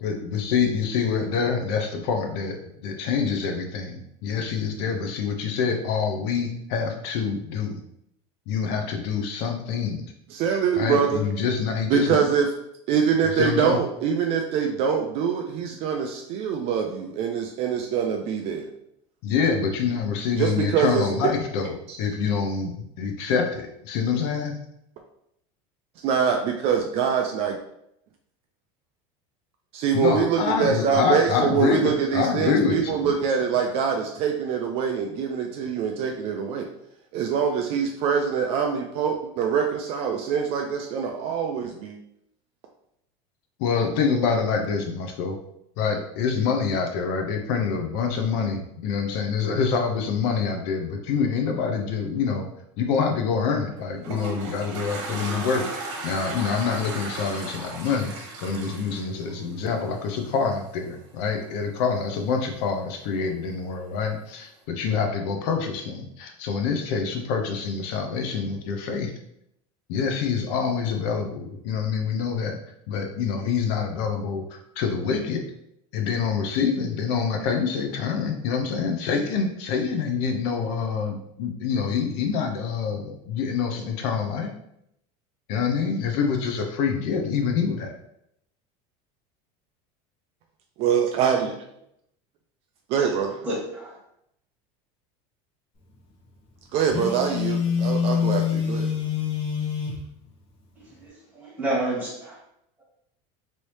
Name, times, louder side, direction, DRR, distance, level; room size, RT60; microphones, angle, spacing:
voice 1, 0.0-7.8 8.5-10.0 10.8-12.2 13.2-13.8 19.2-24.5 29.9-33.1 43.6-45.4 45.8-52.5 52.8-69.1 69.9-72.6 72.9-75.4 75.9-84.5 85.5-87.9, left 6 dB, 60° left, 4 dB, 0.5 m, -26 dB
voice 2, 10.3-11.2 11.9-12.5 12.9-18.7 20.4-21.3 21.9-22.0 26.0-27.6 29.7-36.7 37.1-42.0 90.8-91.6 92.9-93.3 96.7-98.9, right 7 dB, 40° right, 2 dB, 0.4 m, -24 dB
Toilet flush, 53.7-60.0, right 3 dB, 85° right, 1.1 m, -35 dB
voice 3, 93.4-94.0 101.0-102.4, right 1 dB, 10° right, -7 dB, 1.5 m, -29 dB
Telephone, 96.9-100.0, left 7 dB, 45° left, 0.9 m, -25 dB
3.1 x 2.7 x 3.1 m, 0.76 s
cardioid pair, 160°, 15 cm